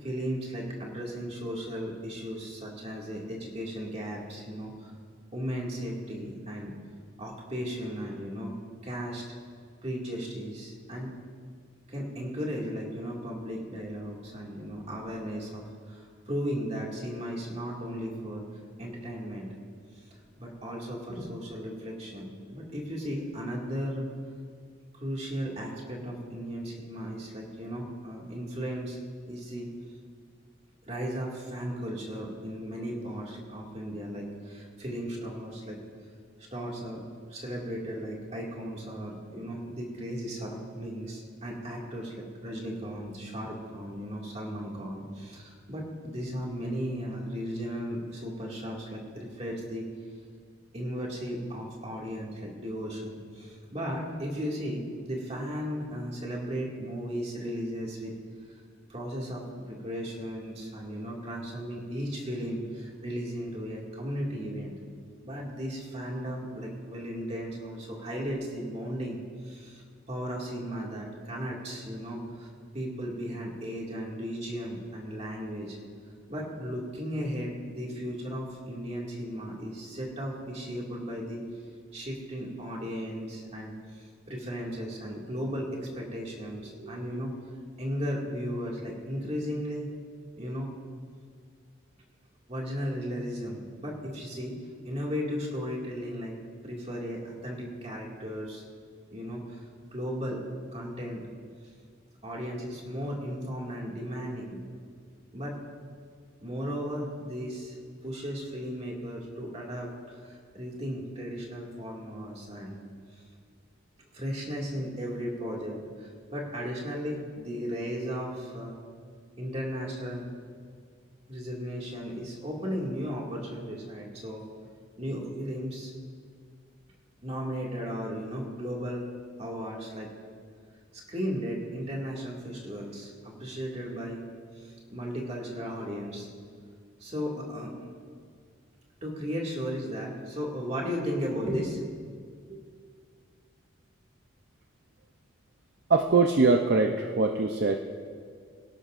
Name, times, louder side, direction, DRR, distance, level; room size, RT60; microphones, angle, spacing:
voice 1, 0.0-4.9 5.3-6.7 7.2-8.5 8.8-9.2 9.8-11.2 11.9-18.4 18.8-19.5 20.1-24.1 24.9-29.0 29.3-29.7 30.9-35.8 36.5-37.0 37.3-49.9 50.7-58.1 58.9-64.7 65.2-75.8 76.3-81.4 81.9-87.4 87.8-89.9 90.3-90.7 92.5-94.6 94.9-96.3 96.6-98.6 99.1-99.7 99.9-100.4 100.7-101.2 102.2-104.6 105.3-105.6 106.4-107.8 108.0-112.8 113.1-113.2 114.1-118.7 119.4-120.3 121.3-124.4 125.0-125.9 127.2-129.1 129.4-130.1 130.9-134.2 134.6-136.3 137.0-137.8 139.0-141.8 142.5-142.6, equal, 30° right, -2 dB, 2.2 m, -35 dB
voice 2, 145.9-147.8, right 3 dB, 50° right, 5 dB, 0.5 m, -22 dB
23.0 x 12.0 x 2.5 m, 2.1 s
head